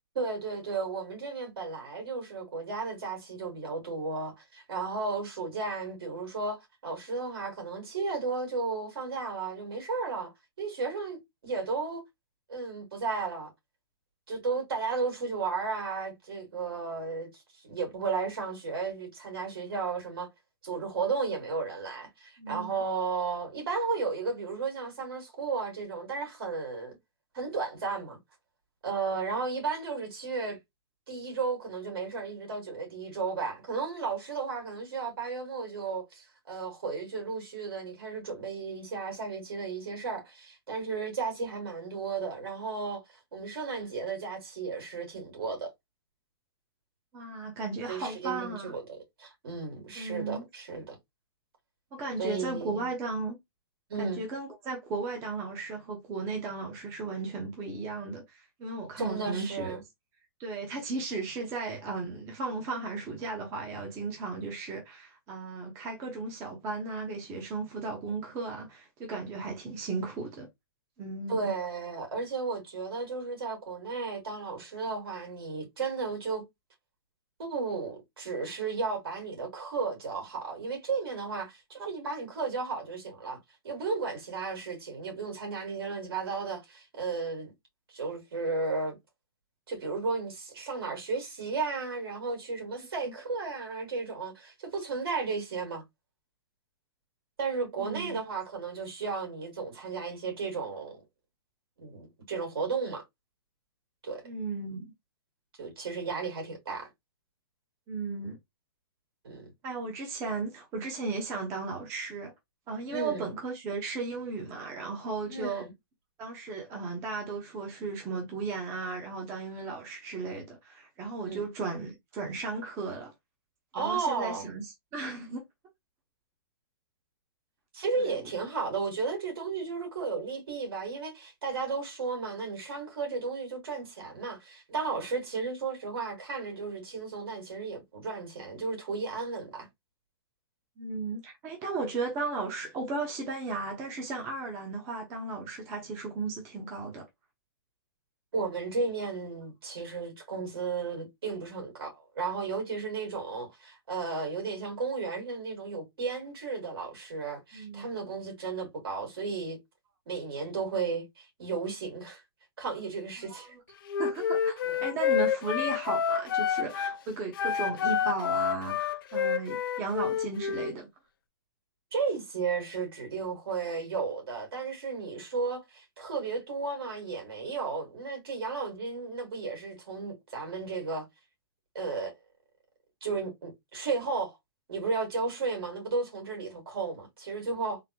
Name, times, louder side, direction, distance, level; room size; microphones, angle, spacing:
voice 1, 0.1-10.3 10.6-12.0 12.5-13.5 14.3-20.3 20.6-27.0 27.3-28.2 28.8-30.6 31.1-45.7 47.9-48.8 49.2-51.0 52.2-52.9 53.9-54.2 59.0-59.8 71.3-76.4 77.4-83.4 83.6-87.5 87.9-89.0 89.7-95.8 97.4-101.0 101.8-103.0 104.0-104.2 105.6-106.9 109.2-109.5 112.9-113.3 115.3-115.7 121.2-121.4 123.7-124.5 127.7-139.7 148.3-159.6 160.1-162.2 162.6-163.5 164.7-164.8 171.9-181.1 181.7-182.1 183.0-184.4 184.7-187.8, right 4 dB, 70° right, 2.1 m, -34 dB
voice 2, 22.4-22.7 47.1-48.7 49.9-50.5 51.9-53.4 54.0-59.7 60.4-70.5 71.0-71.5 93.0-93.1 97.8-98.2 104.2-104.9 107.9-108.4 109.6-112.3 112.7-115.6 116.2-123.1 123.7-125.4 128.0-128.2 140.8-147.1 157.5-157.9 163.2-163.5 164.0-170.9, right 3 dB, 20° right, 0.8 m, -35 dB
Wind instrument woodwind instrument, 163.9-167.0 167.3-170.7, left 8 dB, 60° left, 0.5 m, -28 dB
3.8 x 2.1 x 2.9 m
hypercardioid pair, 155°, 13 cm